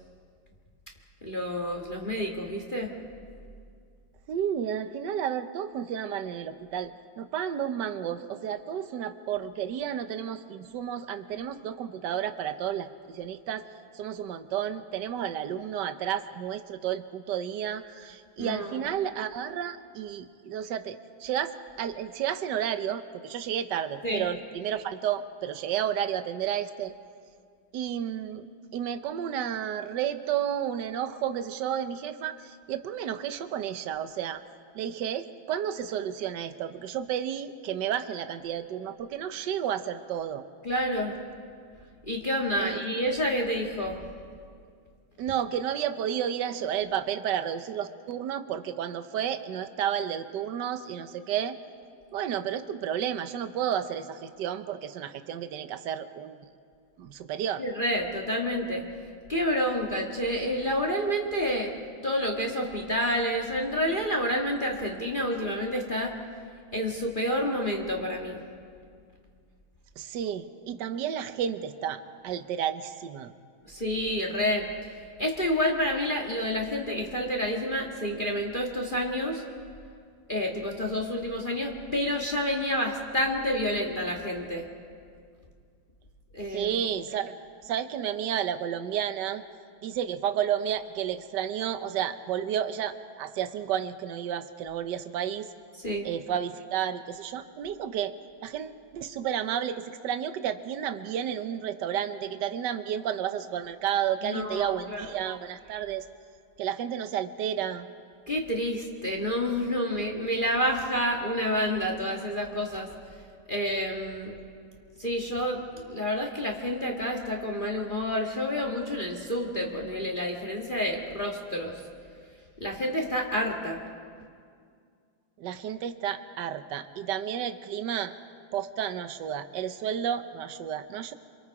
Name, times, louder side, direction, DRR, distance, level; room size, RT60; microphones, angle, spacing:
voice 1, 1.2-2.9 18.4-18.7 24.0-24.3 40.6-41.2 42.0-44.0 57.6-58.9 59.3-61.7 62.0-66.1 66.7-68.4 73.7-74.7 75.2-79.4 80.3-84.7 86.3-86.7 95.8-96.1 104.2-105.1 108.3-112.9 113.5-114.4 115.0-121.8 122.6-123.8, equal, 25° left, 0 dB, 1.8 m, -29 dB
voice 2, 4.3-13.6 13.9-26.9 27.7-28.5 28.7-34.4 34.7-40.4 42.6-42.8 45.2-51.6 52.1-56.4 57.0-57.6 70.0-73.3 86.5-87.3 87.6-89.4 89.8-95.5 96.0-98.1 98.4-106.0 106.6-107.9 125.4-128.1 128.5-131.1, right 9 dB, 60° right, 10 dB, 1.4 m, -31 dB
28.0 x 25.0 x 4.8 m, 2.2 s
omnidirectional pair, 2.3 m